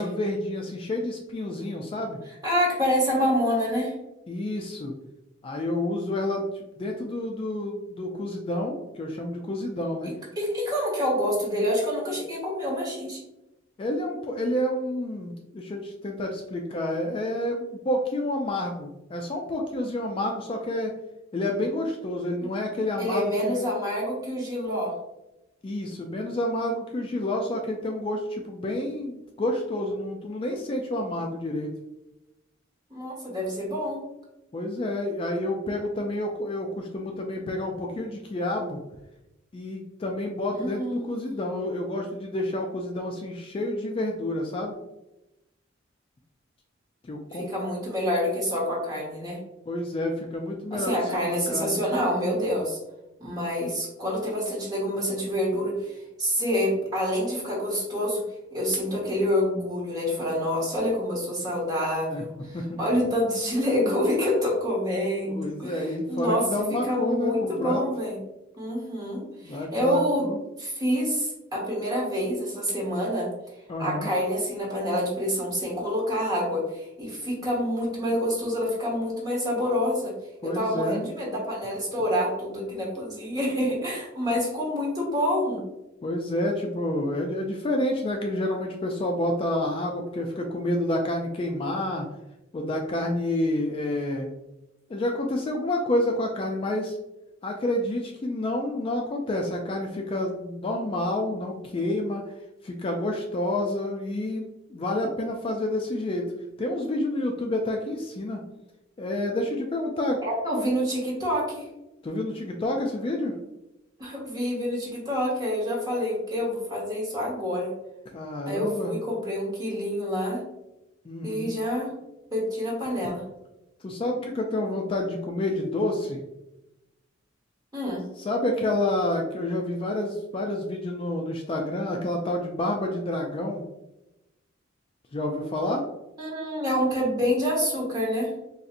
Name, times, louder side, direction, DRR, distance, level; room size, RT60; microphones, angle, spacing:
voice 1, 0.0-2.2 4.3-4.9 5.4-6.5 6.8-10.1 13.8-20.9 21.3-23.6 25.6-31.7 34.5-38.8 39.5-44.7 47.0-47.7 49.7-51.8 62.1-62.2 62.5-62.8 65.3-67.8 69.4-70.4 73.7-74.1 80.4-81.0 86.0-92.1 92.5-94.3 94.9-97.0 97.4-102.2 102.6-106.3 106.6-108.4 109.0-110.2 112.0-113.3 118.1-118.9 121.1-121.6 123.8-126.2 128.2-133.6 135.1-135.9, left 1 dB, 30° left, 1 dB, 0.3 m, -29 dB
voice 2, 2.4-3.9 10.0-13.2 23.0-24.9 32.9-34.0 40.5-41.2 47.3-49.4 50.7-52.8 53.2-58.2 58.5-68.2 68.6-70.3 70.6-73.3 73.8-80.1 80.4-85.6 110.2-111.6 114.0-117.7 118.5-120.4 121.2-121.9 122.3-123.2 127.7-128.0 136.2-138.3, equal, 20° right, -4 dB, 1.1 m, -27 dB
4.0 x 2.4 x 2.5 m, 0.94 s
head